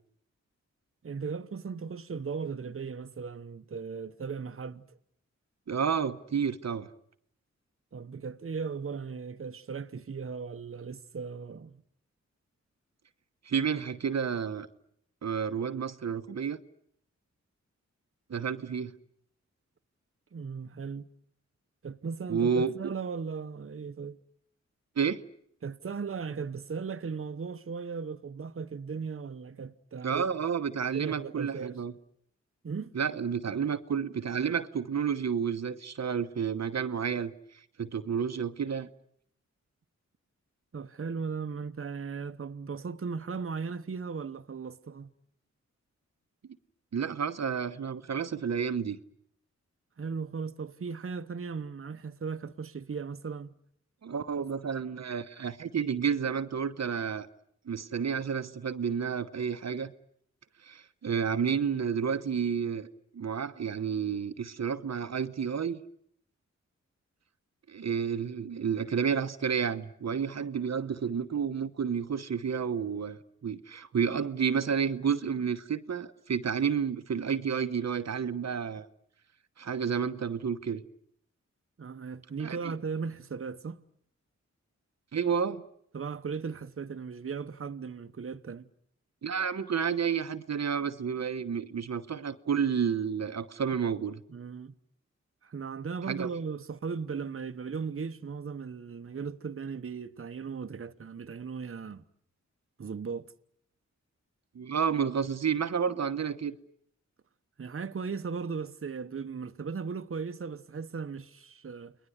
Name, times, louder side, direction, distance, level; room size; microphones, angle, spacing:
voice 1, 1.0-4.9 7.9-11.8 20.3-21.1 21.8-24.2 25.6-30.3 30.9-31.8 32.6-32.9 40.7-45.1 50.0-53.5 54.1-54.5 81.8-83.8 85.9-88.7 94.3-94.7 95.4-102.0 102.8-103.3 107.6-112.0, right 5 dB, 50° right, 1.0 m, -37 dB
voice 2, 5.7-6.9 13.4-14.7 15.2-16.6 18.3-18.9 22.3-22.9 25.0-25.2 30.0-31.9 32.9-37.3 37.8-38.9 46.9-49.0 54.0-57.3 57.7-59.9 60.6-62.9 63.1-65.8 67.7-78.9 79.6-80.8 82.4-82.7 85.1-85.6 89.2-94.2 96.1-96.3 104.5-106.6, right 7 dB, 65° right, 1.0 m, -30 dB
29.5 x 21.5 x 8.1 m
cardioid pair, 65°, 29 cm